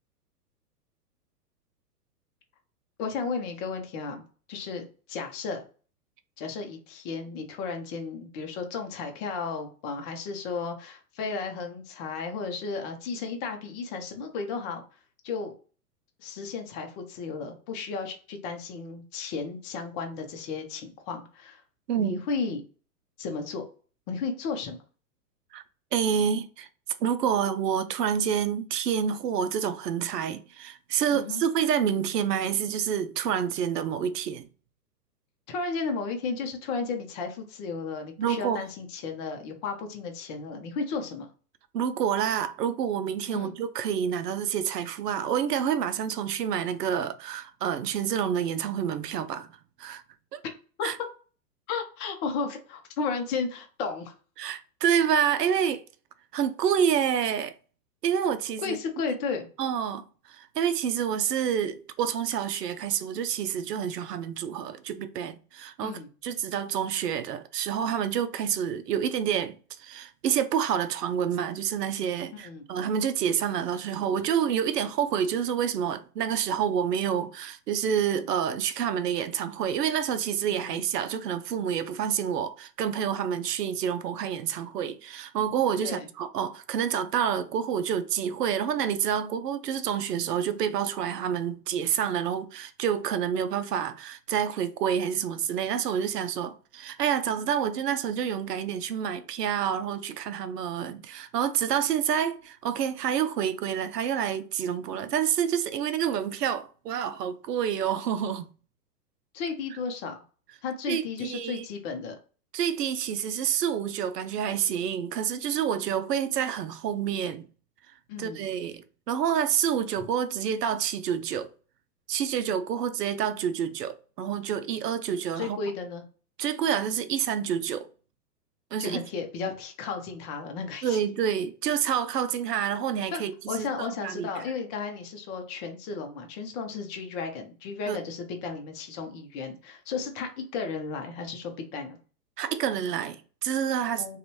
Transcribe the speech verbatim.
我想问你一个问题啊，就是假设，假设一天你突然间，比如说中彩票啊，还是说飞来横财，或者是呃继承一大笔遗产，什么鬼都好，就实现财富自由了，不需要去去担心钱相关的这些情况，你嗯，会怎么做？你会做什么？诶，如果我突然间天祸这种横财，是是嗯哼。会在明天吗？还是就是突然间的某一天？突然间的某一天，就是突然间你财富自由了，你不如果需要担心钱了，有花不尽的钱了，你会做什么？如果啦，如果我明天我嗯。就可以拿到这些财富啊，我应该会马上冲去买那个呃权志龙的演唱会门票吧。我突然间懂，对吧？因为很贵耶。因为我其实，贵是贵，对。嗯，因为其实我是我从小学开始，我就其实就很喜欢他们组合，就 Big Bang，然后嗯就直到中学的时候，他们就开始有一点点一些不好的传闻嘛，就是那些嗯呃，他们就解散了。到最后，我就有一点后悔，就是为什么那个时候我没有就是呃去看他们的演唱会，因为那时候其实也还小，就可能父母也不放心我跟朋友他们去吉隆坡看演唱会。然后过后我就想对。说，哦，可能找到了，过后我就有机会。然后呢，你知道过后就是中学的时候就被爆出来他们解散了，然后就可能没有办法再回归还是什么之类。那时候我就想说，哎呀，早知道我就那时候就勇敢一点去买票，然后去看他们。然后直到现在，OK，他又回归了，他又来吉隆坡了。但是就是因为那个门票，哇，好贵哦。最低多少？它最最低就是最低基本的。最低其实是四五九，感觉还行。可是就是我觉得会在很后面，嗯。对。然后它四五九过后直接到七九九，七九九过后直接到九九九，然后就一二九九，然最后贵的呢，最贵好像是一三九九，就是一，就很贴，比较贴靠近它了，那个已经。对对，就超靠近它，然后你还可以就是我想，我到哪想知道，因里看。为刚才你是说权志龙嘛，权志龙是 G Dragon，G Dragon 就对，是 Big Bang 里面其中一员，所以是他一个人来，还是说 Big Bang？他一个人来，这是他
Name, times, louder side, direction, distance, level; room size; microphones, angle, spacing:
voice 1, 3.0-4.2 4.5-5.6 6.4-14.8 15.2-15.5 16.2-21.6 21.9-22.6 23.2-23.6 24.1-24.8 31.1-31.4 35.5-41.3 43.3-43.5 50.4-50.5 50.8-50.9 51.7-54.1 58.6-59.5 65.8-66.1 72.3-72.6 80.5-80.8 85.8-86.1 109.3-110.2 110.6-112.1 118.1-118.5 125.4-126.0 128.8-131.0 133.1-133.2 133.5-142.0 144.0-144.2, left 5 dB, 30° left, 0.7 m, -34 dB
voice 2, 21.9-22.2 25.5-25.6 25.9-26.7 27.0-34.5 38.2-38.6 41.7-49.5 49.8-50.0 50.3-50.4 50.8-51.0 54.4-55.8 56.3-57.5 58.0-58.8 59.6-108.5 110.9-111.7 112.5-117.4 118.2-121.5 122.1-125.6 126.4-127.9 128.7-129.0 130.8-134.3 137.9-138.0 142.4-144.2, right 8 dB, 85° right, 0.5 m, -28 dB
2.5 x 2.3 x 3.0 m
hypercardioid pair, 115°, 47 cm